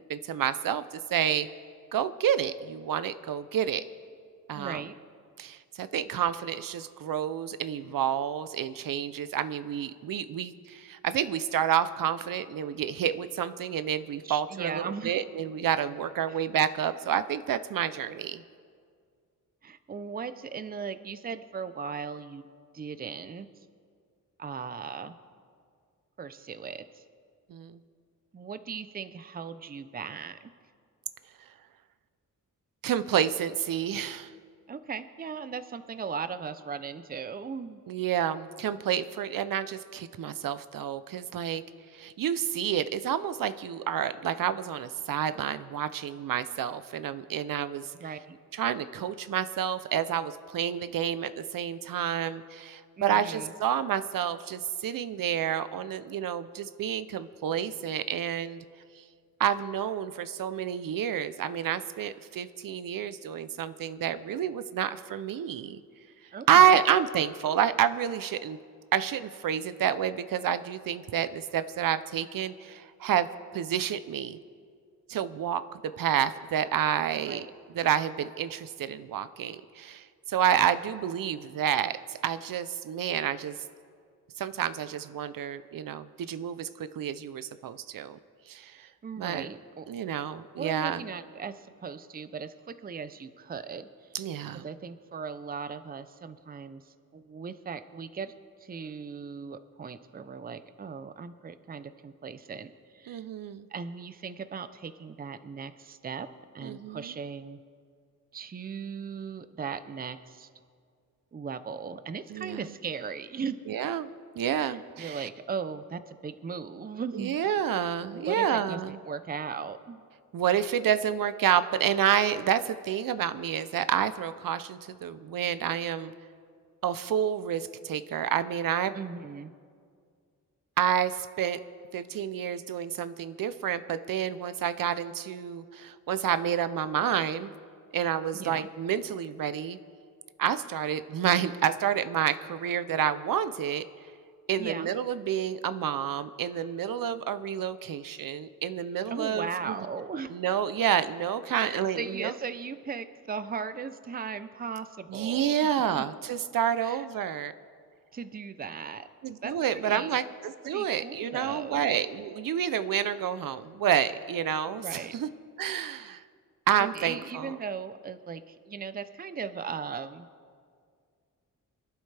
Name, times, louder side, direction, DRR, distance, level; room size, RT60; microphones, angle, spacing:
voice 1, 0.1-1.5 1.9-3.8 4.5-4.8 5.4-18.4 27.5-27.8 32.8-34.3 37.9-41.6 41.9-47.9 48.5-58.6 59.4-65.8 66.5-68.6 68.9-73.3 73.5-74.4 75.1-77.5 77.7-83.6 84.4-88.2 88.5-88.9 89.2-89.5 89.9-91.0 94.1-94.7 103.1-103.7 106.6-107.1 112.3-112.7 113.7-114.1 114.4-115.3 117.1-119.0 120.3-126.1 126.8-128.9 130.8-131.6 131.9-137.5 137.9-139.8 140.4-143.8 144.5-149.7 150.3-152.3 155.1-157.5 159.2-165.3 165.6-166.2 166.7-167.5, right 9 dB, 75° right, 13 dB, 0.6 m, -29 dB
voice 2, 4.5-4.9 14.2-15.1 16.3-16.4 19.6-22.5 22.7-23.5 24.4-25.2 26.2-27.0 28.3-30.5 34.7-37.8 48.0-48.4 53.0-53.5 66.3-66.8 77.2-77.5 89.0-89.9 90.6-93.9 94.6-98.3 98.6-103.2 103.7-106.3 106.5-107.6 108.3-110.5 111.3-113.6 114.6-117.4 118.1-120.0 128.9-129.5 138.3-138.7 144.6-144.9 149.1-150.3 151.6-156.0 156.8-157.1 158.1-159.1 159.4-159.5 159.8-160.2 160.6-161.9 164.8-165.1 165.8-166.1 166.8-170.3, right 6 dB, 25° right, 12 dB, 0.5 m, -38 dB
25.5 x 11.5 x 3.3 m, 2.2 s
wide cardioid pair, 135°, 34 cm